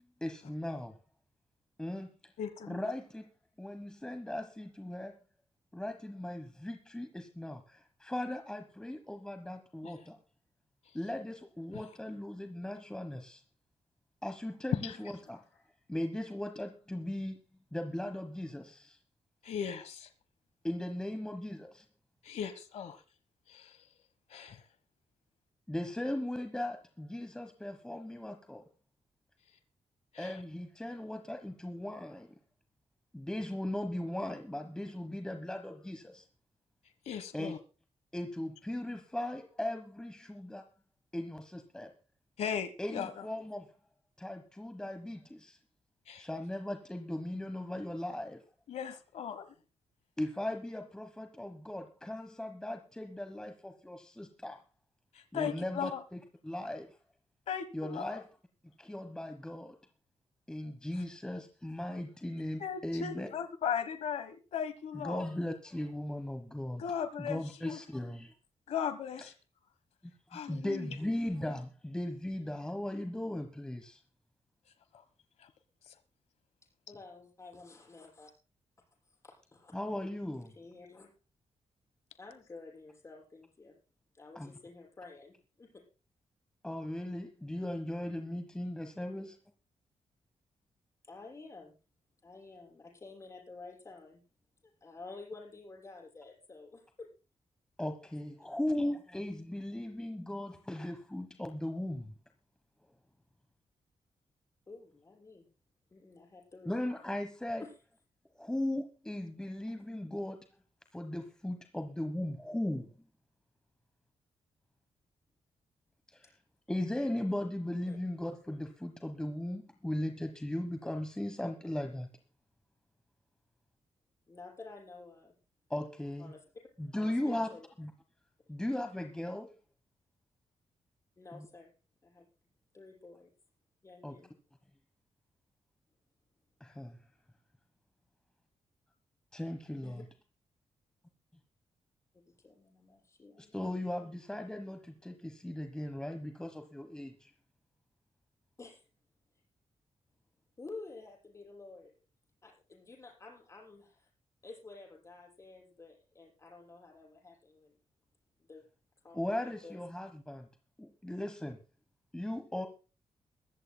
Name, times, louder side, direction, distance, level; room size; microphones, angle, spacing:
voice 1, 0.2-0.9 1.8-2.1 2.7-3.3 3.6-5.1 5.7-10.2 10.9-13.4 14.2-15.4 15.9-17.4 17.7-19.0 20.6-21.8 25.7-28.6 30.2-32.3 33.1-36.3 37.3-37.5 38.1-40.6 41.1-41.9 42.8-43.7 44.2-45.6 46.2-48.4 50.2-54.6 55.3-56.9 57.7-58.2 58.8-59.8 60.5-63.3 64.9-66.8 67.2-68.3 70.0-74.0 79.7-80.5 84.3-84.5 86.6-89.3 97.8-102.1 106.7-107.6 108.3-110.4 110.9-112.9 116.1-116.3 116.7-122.1 125.7-126.3 126.8-127.5 127.8-127.9 128.5-129.5 131.3-131.5 134.0-134.2 136.6-136.9 139.3-140.0 143.4-147.3 159.1-160.5 160.8-161.6 162.1-162.7, left 1 dB, 5° left, 1.2 m, -38 dB
voice 2, 2.4-2.8 9.8-10.0 14.8-15.0 19.4-20.1 22.2-23.0 23.5-23.8 24.3-24.6 30.1-30.3 37.0-37.6 42.4-43.2 46.1-46.2 48.7-49.5 55.1-56.0 57.5-58.0 62.6-65.2 66.8-67.8 68.7-69.3 70.3-70.9 75.4-75.5, left 8 dB, 90° left, 1.2 m, -37 dB
voice 3, 76.9-78.3 79.2-79.7 80.6-81.1 82.2-83.8 84.1-85.7 89.1-89.2 91.0-91.7 92.2-94.2 94.6-97.1 98.4-98.5 104.7-105.5 105.9-106.8 107.6-107.7 116.2-116.3 117.9-118.0 124.3-125.3 126.2-126.4 126.9-127.7 131.2-131.7 132.0-132.3 132.7-133.3 133.8-134.3 139.8-140.0 142.3-143.5 144.0-144.1 148.6-148.8 150.6-151.9 152.4-154.1 154.4-157.8 158.4-158.6 159.0-159.8, left 3 dB, 25° left, 6.4 m, -51 dB
22.0 x 14.5 x 2.2 m
wide cardioid pair, 150°, 11 cm